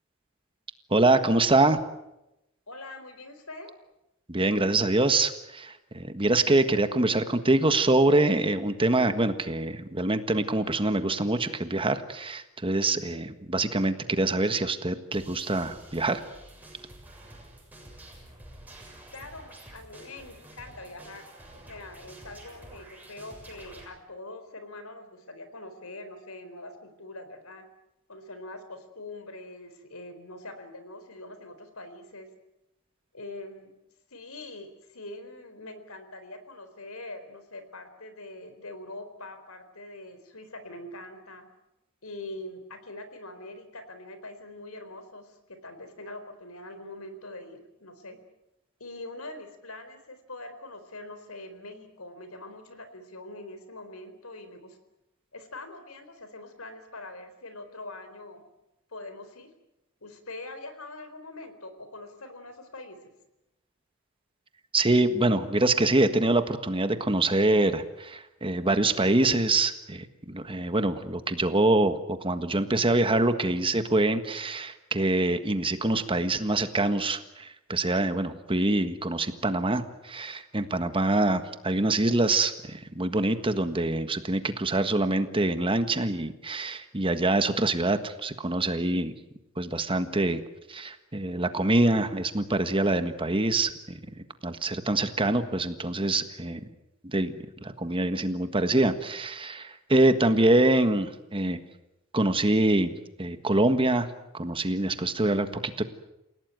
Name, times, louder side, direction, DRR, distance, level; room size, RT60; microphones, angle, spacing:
voice 1, 0.9-1.8 4.3-16.2 64.7-89.1 89.6-90.4 90.7-94.0 94.4-96.6 97.0-97.3 97.6-101.6 102.1-102.9 103.2-104.1 104.3-105.8, right 2 dB, 25° right, 9 dB, 1.6 m, -25 dB
voice 2, 2.7-3.7 19.1-21.2 21.7-27.7 28.1-32.3 33.1-33.7 34.1-41.5 42.0-48.2 48.8-54.8 55.3-58.4 58.9-59.5 60.0-63.1, left 2 dB, 85° left, 10 dB, 4.2 m, -43 dB
sound 1, 15.1-23.9, right 1 dB, 10° right, 7.1 m, -49 dB
29.5 x 17.5 x 9.2 m, 0.89 s
head